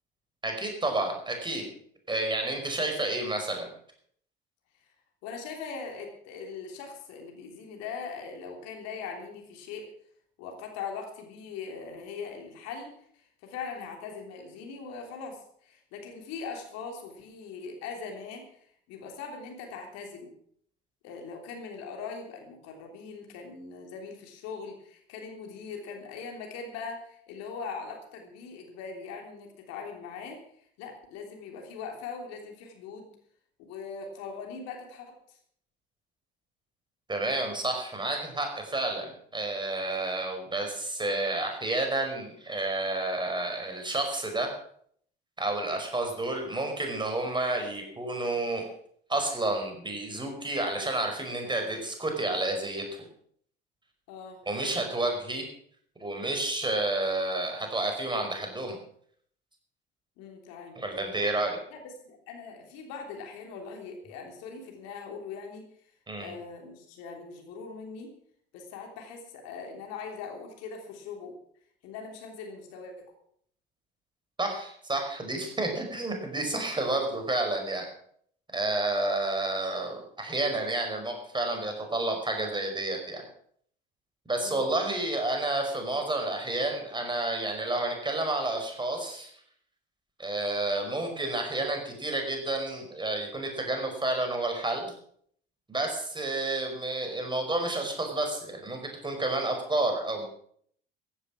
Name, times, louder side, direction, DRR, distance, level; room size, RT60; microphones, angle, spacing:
voice 1, 0.4-1.7 2.1-3.7 37.1-44.5 45.4-48.7 49.1-53.1 54.5-55.5 56.0-58.8 60.8-61.6 66.1-66.3 74.4-77.9 78.5-83.2 84.3-89.3 90.2-94.9 95.7-100.2, right 2 dB, 15° right, 3 dB, 5.3 m, -30 dB
voice 2, 5.2-9.8 10.4-12.9 13.4-18.4 18.9-20.3 21.0-30.4 30.8-33.1 33.7-35.4 54.1-54.4 60.2-60.8 61.7-65.6 66.2-68.1 68.5-71.4 71.8-73.1 84.4-84.7, left 5 dB, 60° left, 2 dB, 3.3 m, -41 dB
15.0 x 11.0 x 6.2 m, 0.64 s
figure-of-eight pair, 60°, 29 cm